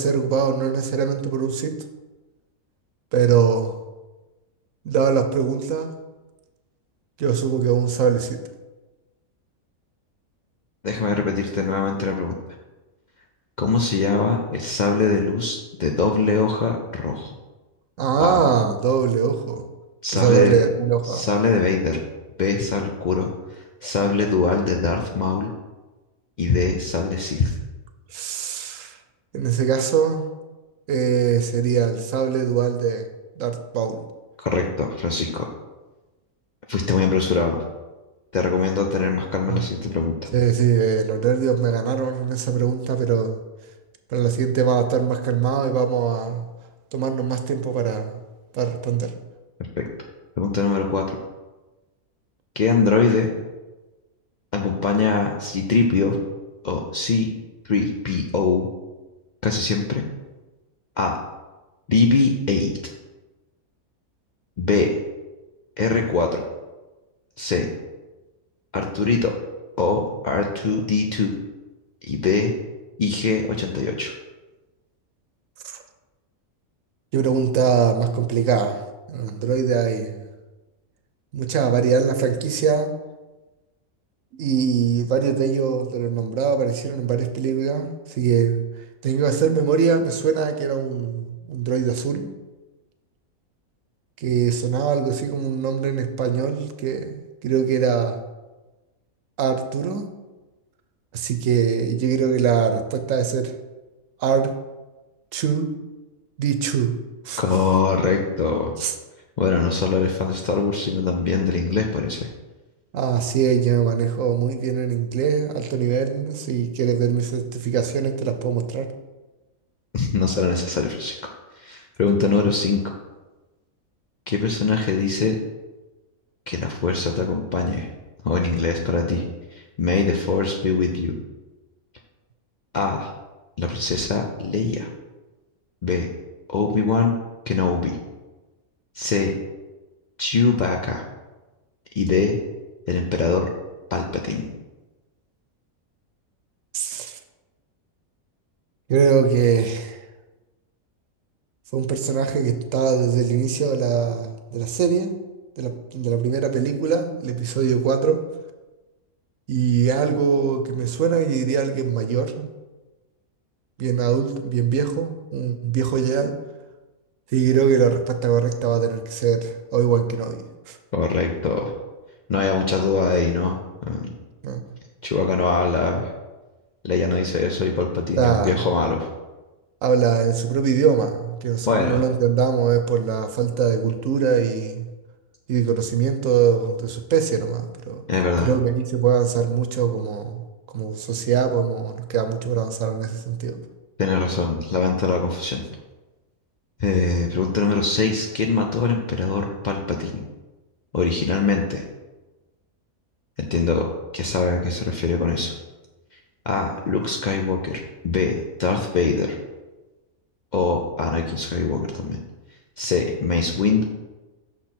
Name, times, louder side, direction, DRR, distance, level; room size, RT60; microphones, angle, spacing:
voice 1, 0.0-1.8 3.1-3.8 4.8-6.0 7.2-8.4 18.0-19.6 20.1-21.2 28.1-29.0 29.3-30.3 30.9-33.1 33.4-34.0 39.5-39.6 40.3-43.4 44.1-46.5 46.9-48.2 48.5-49.1 75.6-75.8 77.1-80.3 81.3-82.9 84.4-88.6 89.0-92.3 94.2-98.2 99.4-100.1 101.1-103.5 104.2-104.5 105.3-105.7 106.4-106.9 107.2-107.4 108.8-108.9 112.9-118.9 146.7-147.2 148.9-150.0 151.7-155.1 155.6-158.2 159.5-162.5 163.8-166.4 167.3-170.8 174.4-174.6 178.2-178.6 179.8-184.9 185.5-188.0 188.4-190.4 190.7-193.6, right 7 dB, 70° right, 8 dB, 1.0 m, -22 dB
voice 2, 10.8-12.4 13.6-17.3 18.2-18.4 20.0-20.6 21.0-22.0 22.4-25.5 26.4-27.5 34.4-35.4 36.7-37.6 38.3-40.1 49.8-49.9 50.4-51.2 52.6-53.3 54.5-56.2 56.6-57.3 57.6-58.7 59.4-60.0 61.0-61.2 61.9-62.7 64.6-64.9 65.8-66.4 67.4-67.7 68.7-69.3 69.8-71.4 72.1-72.5 73.0-74.1 107.4-108.7 109.4-112.3 119.9-121.3 121.6-122.8 124.3-125.4 126.5-127.9 128.2-129.3 129.5-131.2 132.7-133.1 133.6-134.9 135.8-136.1 136.5-137.2 137.5-138.0 139.0-139.3 140.2-141.0 142.0-142.4 142.9-143.5 143.9-144.5 170.9-171.7 172.3-174.1 175.0-176.1 176.8-179.1 181.7-182.0 188.1-188.5 194.0-195.6 196.8-200.2 200.9-201.8 203.4-203.9 204.1-205.5 206.5-208.3 208.6-209.4 210.5-212.2 212.8-213.8, left 4 dB, 80° left, 2 dB, 0.4 m, -22 dB
6.1 x 5.6 x 4.3 m, 1.1 s
omnidirectional pair, 1.5 m